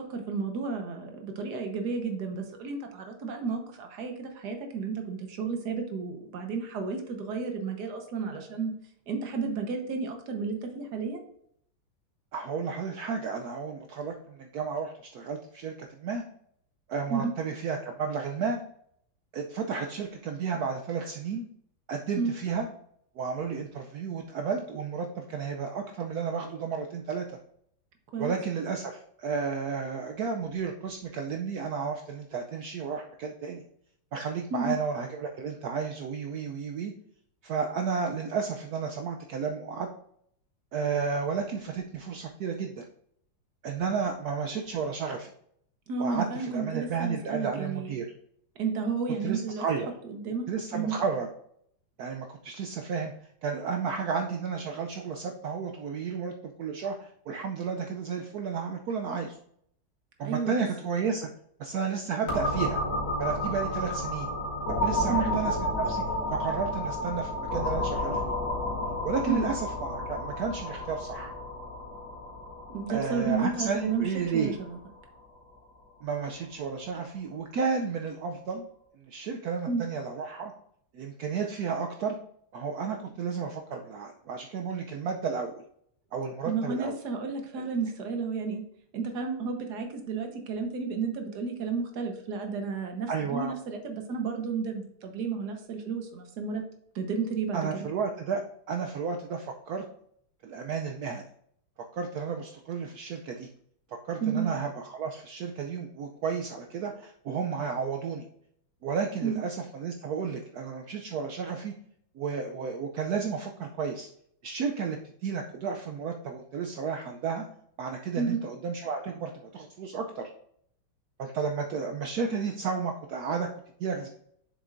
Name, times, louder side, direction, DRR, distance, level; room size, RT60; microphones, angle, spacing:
voice 1, 0.0-8.7 9.1-11.2 17.1-17.3 22.2-22.3 28.1-28.3 34.5-34.7 45.9-47.9 48.6-49.6 50.1-50.5 50.7-50.9 60.2-60.5 65.1-65.4 69.3-69.5 72.7-74.8 79.7-79.8 86.4-88.6 88.9-96.6 96.9-97.9 104.2-104.5 109.2-109.4 118.2-118.4, right 5 dB, 55° right, 4 dB, 1.5 m, -32 dB
voice 2, 12.3-16.2 16.9-18.6 19.3-21.5 21.9-22.7 23.2-27.4 28.2-33.6 34.1-36.9 37.4-39.9 40.7-42.9 43.6-45.3 46.0-48.1 49.2-49.9 50.5-51.3 52.0-53.1 53.4-59.4 60.2-61.3 61.6-62.8 63.2-64.3 64.7-66.0 66.3-68.2 69.0-71.3 72.9-74.5 76.0-78.6 79.0-80.5 80.9-82.2 82.5-85.6 86.1-87.0 87.6-87.7 93.1-93.5 97.5-98.4 98.7-99.8 100.4-101.3 101.9-103.5 103.9-108.3 108.8-111.7 112.1-114.1 114.4-117.5 117.8-120.3 121.2-123.5 123.8-124.1, right 5 dB, 85° right, 4 dB, 0.8 m, -32 dB
sound 1, 62.3-75.8, left 1 dB, 65° left, 2.7 m, -32 dB
7.3 x 6.8 x 2.6 m, 0.67 s
omnidirectional pair, 2.3 m